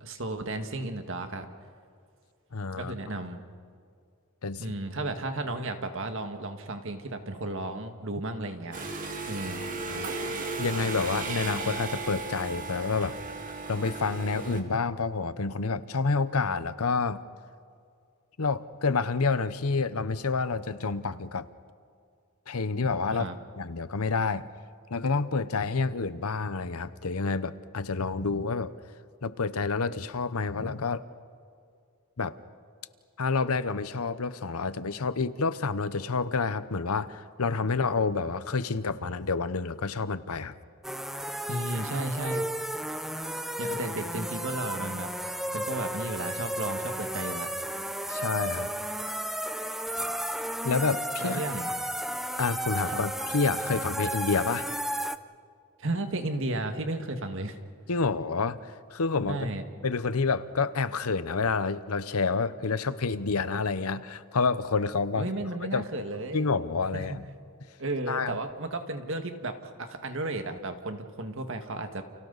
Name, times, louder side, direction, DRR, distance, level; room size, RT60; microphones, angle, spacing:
voice 1, 0.0-1.5 2.8-3.4 4.6-8.8 9.3-9.6 23.1-23.4 37.6-37.7 41.5-42.4 43.6-45.1 45.5-47.5 51.2-51.8 52.9-53.0 55.8-57.6 59.3-59.6 65.2-66.5 66.9-67.2 67.8-72.0, right 2 dB, 60° right, 6 dB, 1.8 m, -34 dB
voice 2, 2.5-2.9 4.4-4.7 9.9-13.2 13.7-17.2 18.4-21.5 22.5-23.3 23.6-24.5 24.9-28.7 29.2-31.0 32.2-32.4 33.2-40.5 48.1-48.7 50.6-51.4 52.4-54.7 57.9-59.4 59.8-65.3 65.7-65.8 66.3-67.2 68.1-68.3, left 4 dB, 80° left, 14 dB, 0.9 m, -28 dB
sound 1, 8.7-14.6, right 3 dB, 35° right, 2.0 m, -35 dB
sound 2, 40.8-55.2, equal, ahead, 0.5 m, -33 dB
30.0 x 29.5 x 4.1 m, 2.3 s
head